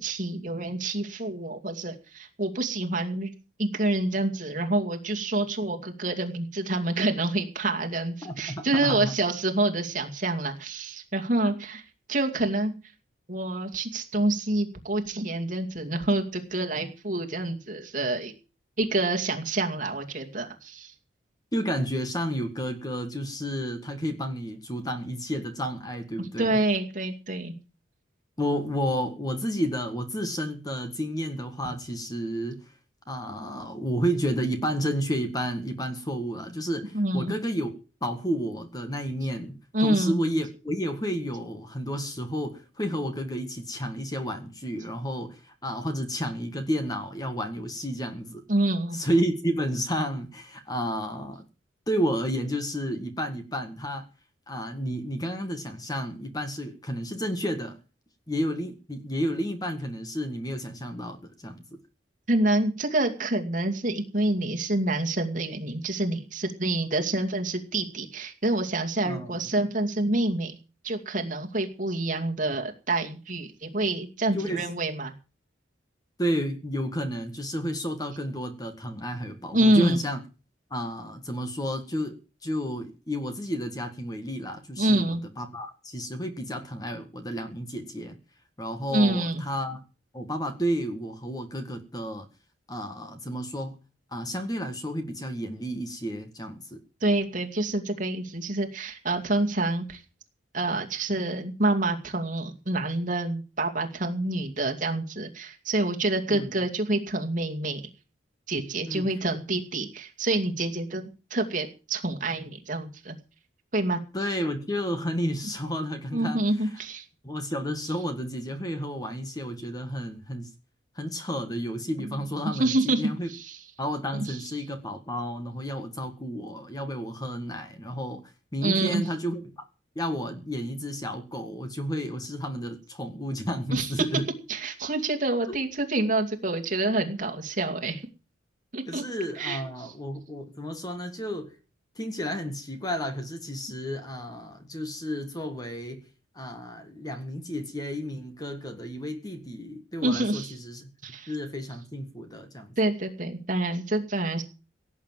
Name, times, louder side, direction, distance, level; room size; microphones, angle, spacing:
voice 1, 0.0-3.3 3.6-11.8 12.1-12.7 13.3-18.3 18.8-20.9 26.2-27.6 36.9-37.3 39.7-40.2 48.5-49.0 62.3-70.6 70.8-75.1 79.5-80.0 84.8-85.2 88.9-89.4 97.0-100.0 100.5-107.8 108.5-113.2 113.7-114.0 116.1-117.0 122.0-122.1 122.5-123.6 124.1-124.4 128.6-129.0 133.7-133.9 134.5-138.0 138.7-139.0 139.4-139.9 150.0-150.5 151.0-151.3 152.8-154.4, right 2 dB, 40° right, 2.4 m, -27 dB
voice 2, 8.2-9.1 11.4-11.5 21.5-26.6 28.4-32.6 33.1-39.6 39.8-48.4 48.9-51.4 51.9-54.1 54.5-57.8 58.3-61.6 69.0-69.3 74.3-74.7 76.2-80.2 80.7-88.2 88.6-89.8 90.1-92.3 92.7-93.8 94.1-96.8 106.3-106.6 108.8-109.1 114.1-116.4 117.2-120.5 120.9-123.3 123.8-128.2 128.5-129.4 129.9-134.2 135.5-135.6 138.9-141.5 142.0-146.0 146.3-150.9 151.3-152.8, equal, 20° left, 1.7 m, -31 dB
17.5 x 8.3 x 7.5 m
head